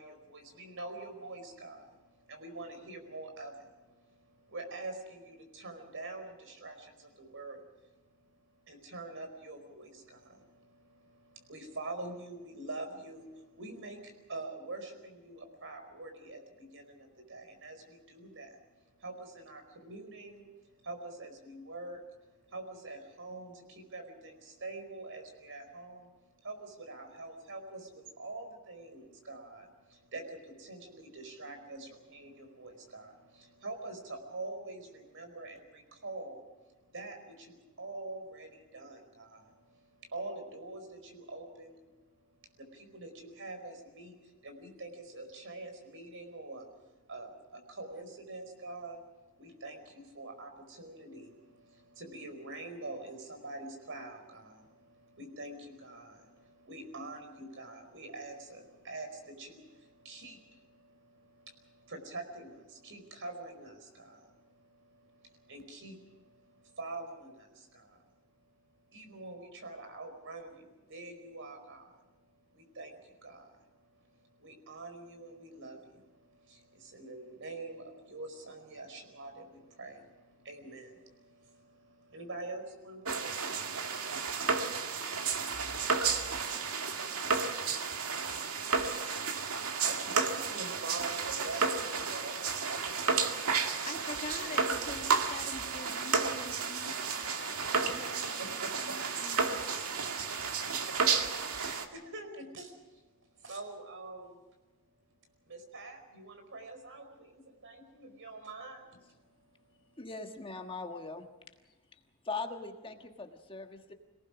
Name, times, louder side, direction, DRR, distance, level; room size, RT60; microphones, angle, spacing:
voice 1, 0.0-84.2 89.3-93.5 94.3-94.7 97.9-98.0 98.4-98.9 100.9-103.1 103.3-104.4 105.5-110.1, right 2 dB, 60° right, 6 dB, 4.8 m, -46 dB
sound 1, 83.0-101.8, right 5 dB, 75° right, 2.1 m, -32 dB
voice 2, 93.9-100.2, left 3 dB, 40° left, 4 dB, 2.0 m, -46 dB
voice 3, 110.0-111.2 112.2-113.9, left 3 dB, 25° left, 5 dB, 1.5 m, -40 dB
26.0 x 19.0 x 6.0 m, 1.2 s
head